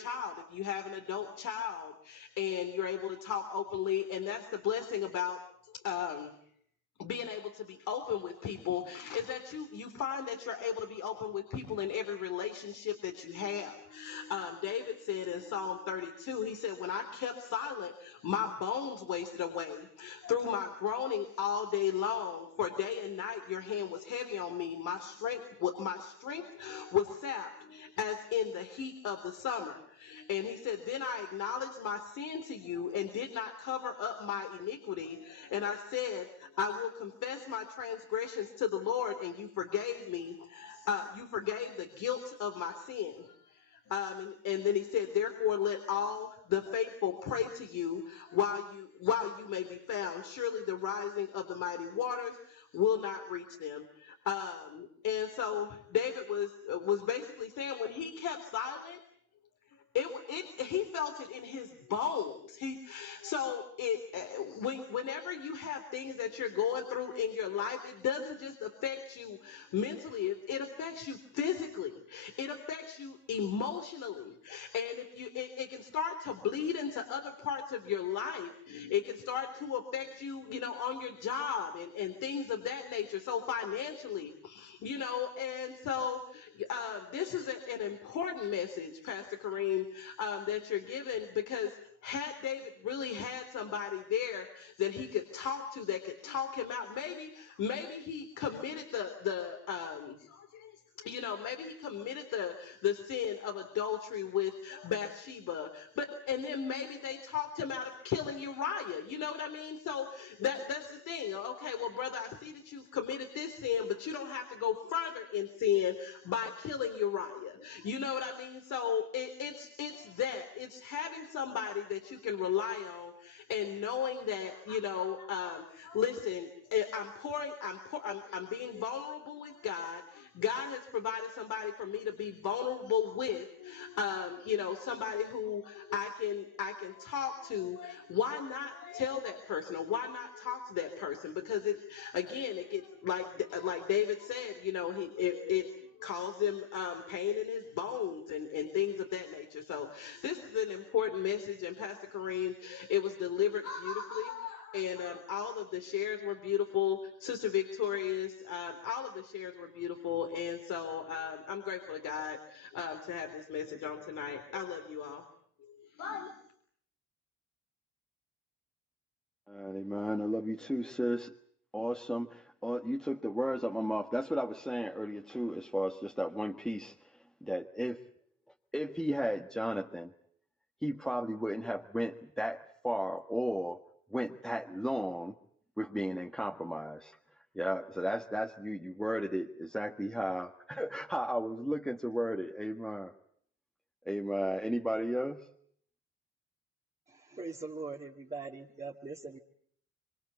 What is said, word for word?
child, if you have an adult child and you're able to talk openly, and that's the blessing about um, being able to be open with people, is that you you find that you're able to be open with people in every relationship that you have. Um, David said in Psalm thirty-two, he said, when I kept silent, my bones wasted away through my groaning all day long. For day and night your hand was heavy on me. My strength, my strength was sapped as in the heat of the summer. And he said, then I acknowledged my sin to you and did not cover up my iniquity. And I said, I will confess my transgressions to the Lord, and you forgave me. Uh, you forgave the guilt of my sin. Um, and then he said, therefore let all the faithful pray to you while you while you may be found. Surely the rising of the mighty waters will not reach them. Um, and so David was was basically saying when he kept silent, It, it he felt it in his bones. He so it when, whenever you have things that you're going through in your life, it doesn't just affect you mentally. It, it affects you physically. It affects you emotionally, and if you it, it can start to bleed into other parts of your life. It can start to affect you, you know, on your job and, and things of that nature. So financially, you know, and so uh, this is a, an important message, Pastor Kareem, Um, that you're given, because had David really had somebody there that he could talk to, that could talk him out, maybe maybe he committed the the um, you know maybe he committed the the sin of adultery with Bathsheba, but and then maybe they talked him out of killing Uriah. You know what I mean? So that that's the thing. Okay, well, brother, I see that you've committed this sin, but you don't have to go further in sin by killing Uriah. You know what I mean? So it, it's it's that it's having somebody that you can rely on, and knowing that, you know, um, listen, I'm pouring, I'm, pour, I'm I'm being vulnerable with God. God has provided somebody for me to be vulnerable with, um, you know, somebody who I can I can talk to. Why not tell that person, or why not talk to that person? Because it again, it gets like like David said, you know, he it. it cause him um, pain in his bones and, and things of that nature. So this is an important message, and Pastor Kareem, it was delivered beautifully, and um, all of the shares were beautiful. Sister Victorious, um, all of the shares were beautiful, and so um, I'm grateful to God um, to have this message on tonight. I love you all. Bye. Amen. I love you too, sis. Awesome. Oh, you took the words out my mouth. That's what I was saying earlier too, as far as just that one piece, that if if he had Jonathan, he probably wouldn't have went that far or went that long with being in compromise. Yeah, so that's that's you you worded it exactly how how I was looking to word it. Amen. Amen. Anybody else? Praise the Lord, everybody. God bless everybody.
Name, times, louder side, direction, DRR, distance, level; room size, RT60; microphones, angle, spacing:
voice 1, 0.0-6.3 7.0-59.0 59.9-91.8 92.0-165.2 165.6-166.4, left 8 dB, 80° left, 4 dB, 3.7 m, -35 dB
voice 2, 169.5-171.3 171.7-176.9 177.4-178.0 178.7-180.1 180.8-183.8 184.1-185.3 185.8-187.2 187.5-193.1 194.0-195.5, equal, ahead, 1 dB, 1.6 m, -34 dB
voice 3, 197.1-199.4, right 3 dB, 25° right, -1 dB, 2.4 m, -42 dB
26.0 x 25.0 x 8.3 m, 0.66 s
cardioid pair, 90°, 30 cm